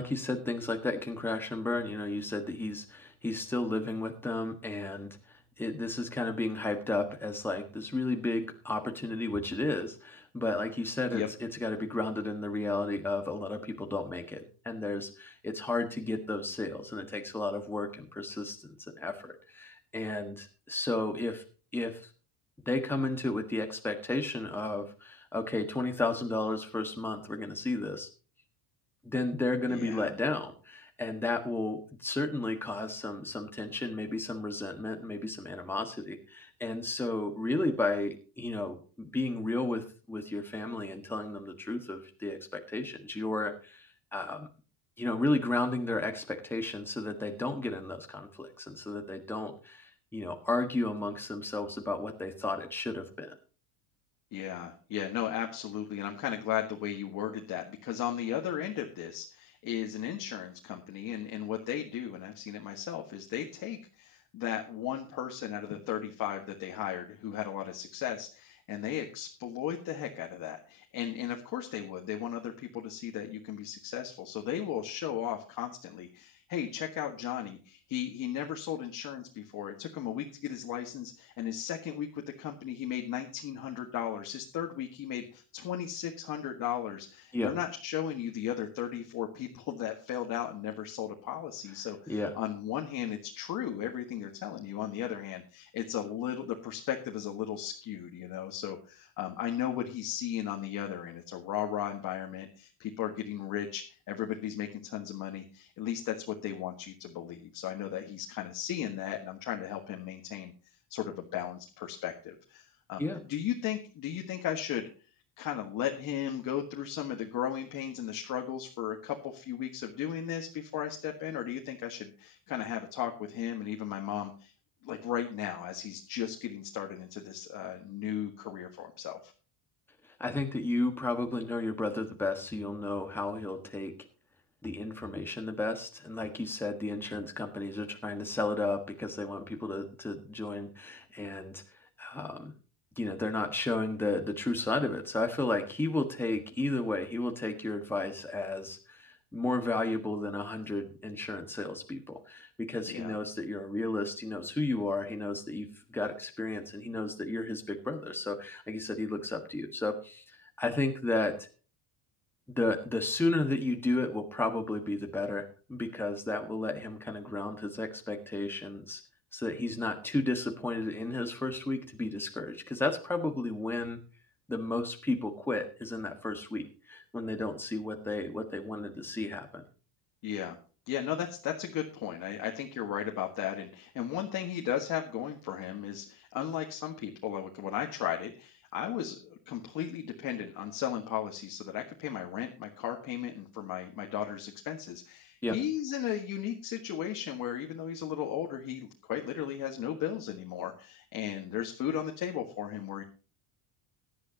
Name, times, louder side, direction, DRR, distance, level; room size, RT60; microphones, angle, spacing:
voice 1, 0.0-21.4 21.7-22.1 22.6-28.1 29.0-44.5 45.0-53.4 87.3-87.5 92.1-92.3 113.0-113.2 130.2-133.9 134.6-141.6 142.0-142.5 143.0-161.5 162.5-169.0 169.3-174.0 174.5-179.6 195.4-195.6, left 2 dB, 5° left, 3 dB, 1.5 m, -33 dB
voice 2, 29.7-30.1 54.3-110.5 110.9-113.0 113.3-114.9 115.4-124.5 124.8-129.3 152.9-153.1 180.2-180.6 180.9-203.0, left 11 dB, 45° left, 2 dB, 1.7 m, -36 dB
17.0 x 11.5 x 2.9 m, 0.36 s
cardioid pair, 155°, 46 cm